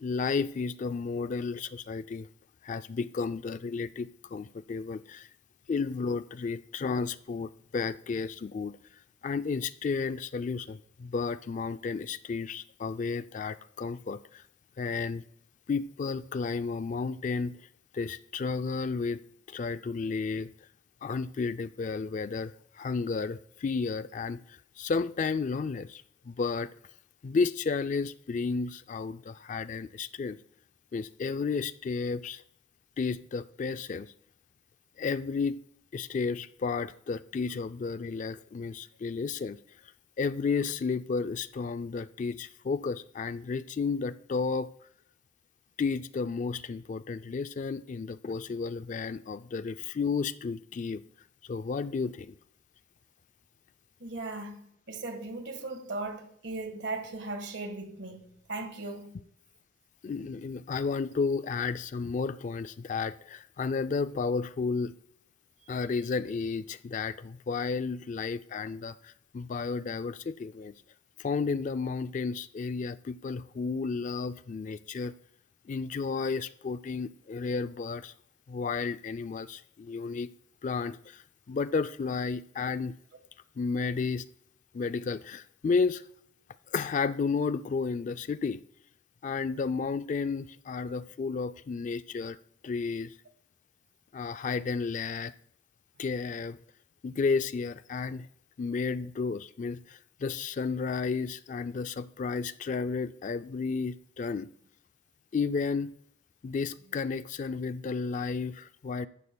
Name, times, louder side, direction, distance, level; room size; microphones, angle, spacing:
voice 1, 0.0-2.3 2.6-5.3 5.7-8.8 9.2-14.4 14.8-15.2 15.7-17.6 17.9-19.2 19.5-20.5 21.0-26.7 27.2-30.4 30.9-32.4 33.0-34.1 35.0-35.6 35.9-39.6 40.2-44.7 45.8-51.0 51.5-52.3 60.0-64.9 65.7-70.7 71.2-75.1 75.7-78.1 78.5-80.3 80.6-82.9 83.6-84.2 84.7-86.0 86.7-88.6 89.2-92.4 92.6-93.1 94.1-95.3 96.0-96.6 97.0-98.3 98.6-104.5 105.3-105.9 106.4-109.1, left 4 dB, 40° left, 0.3 m, -32 dB
voice 2, 54.0-59.2, right 2 dB, 75° right, 1.6 m, -38 dB
14.5 x 11.0 x 2.3 m
head